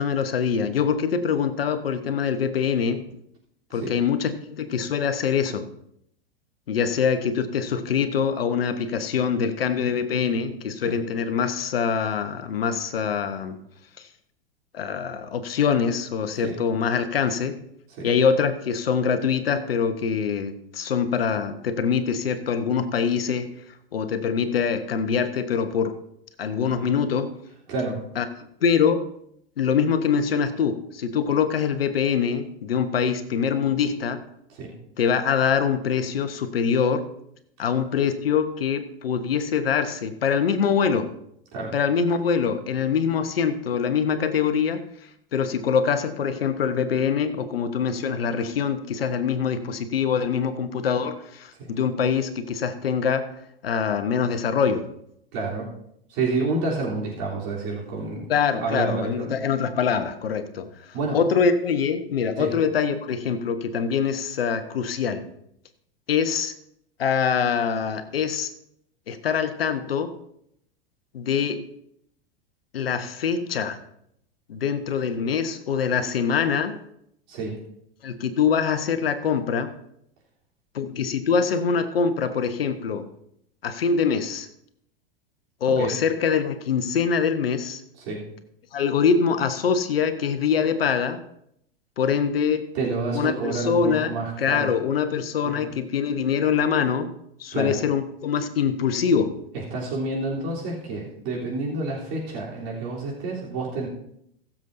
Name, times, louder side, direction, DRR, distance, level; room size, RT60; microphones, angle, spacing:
voice 1, 0.0-3.0 3.7-5.7 6.7-13.6 14.0-14.1 14.7-17.6 18.0-23.5 23.9-25.9 26.4-27.3 28.2-28.3 28.6-29.1 29.6-34.2 35.0-37.0 37.6-41.1 41.7-44.8 45.3-53.3 53.6-54.9 58.3-60.7 61.1-65.3 66.1-66.5 67.0-68.5 69.1-70.1 71.1-71.6 72.7-73.8 74.5-76.8 78.0-79.7 80.7-83.1 83.6-84.5 85.6-87.8 88.7-91.2 92.0-92.6 93.1-94.1 94.4-97.1 97.4-99.4, left 6 dB, 75° left, 9 dB, 1.2 m, -24 dB
voice 2, 27.7-28.0 34.5-34.7 41.5-41.7 51.6-51.7 55.3-55.7 56.1-58.3 58.6-59.4 60.9-61.2 62.4-62.5 77.3-77.5 85.7-86.0 88.0-88.2 92.7-94.7 95.4-95.7 97.5-97.8 99.5-103.9, right 3 dB, 50° right, -4 dB, 3.6 m, -29 dB
20.0 x 7.4 x 2.7 m, 0.74 s
hypercardioid pair, 95°, 29 cm